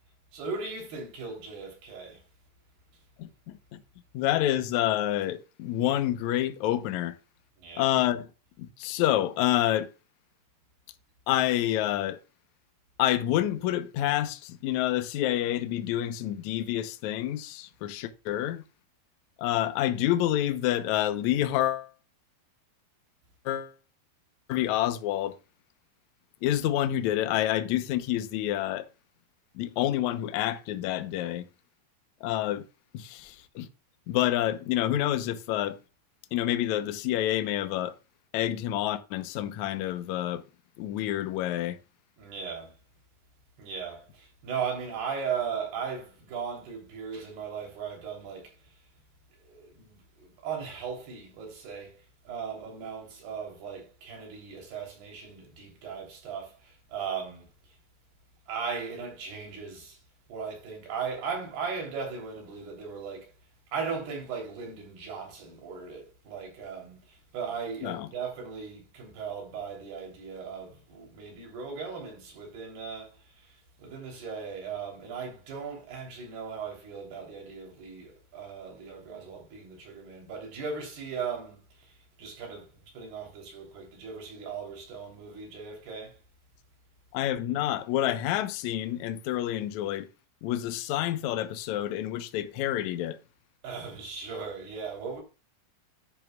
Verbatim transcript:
So who do you think killed J F K? That is uh, one great opener. Yeah. Uh, so uh, I uh, I wouldn't put it past, you know, the C I A to be doing some devious things for sure. Uh, I do believe that uh, Lee Harvey Oswald is the one who did it. I, I do think he is the uh, the only one who acted that day. Uh, but uh, you know, who knows if uh, you know, maybe the, the C I A may have uh, egged him on in some kind of uh, weird way. Yeah, yeah. No, I mean, I uh, I've gone through periods in my life where I've done like unhealthy, let's say, um, amounts of like Kennedy assassination deep dive stuff. Um, I and it changes what I think. I I'm I am definitely willing to believe that they were like. I don't think like Lyndon Johnson ordered it, like, um, but I no. am definitely compelled by the idea of maybe rogue elements within uh, within the C I A, um, and I don't actually know how I feel about the idea of Lee uh, Lee Harvey Oswald being the trigger man. But did you ever see? Um, just kind of spinning off this real quick. Did you ever see the Oliver Stone movie J F K? I have not. What I have seen and thoroughly enjoyed was the Seinfeld episode in which they parodied it. Oh, sure, yeah. What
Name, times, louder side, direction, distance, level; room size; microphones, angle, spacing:
voice 1, 0.3-2.2 7.6-7.9 42.2-42.7 43.6-48.5 49.4-52.0 52.3-57.5 58.5-60.0 60.3-63.3 63.7-73.1 73.8-81.6 82.2-82.7 82.9-86.1 93.6-95.2, right 6 dB, 85° right, 5.5 m, -37 dB
voice 2, 3.2-3.8 4.1-7.2 7.8-8.3 8.6-9.9 11.3-12.2 13.0-18.6 19.4-21.9 23.5-23.7 24.5-25.3 26.4-28.9 29.6-31.4 32.2-32.6 32.9-33.7 34.1-35.8 36.3-37.9 38.3-40.4 40.8-41.8 67.8-68.1 87.1-90.1 90.4-93.2, left 13 dB, 75° left, 1.7 m, -28 dB
10.5 x 10.0 x 2.4 m
omnidirectional pair, 4.5 m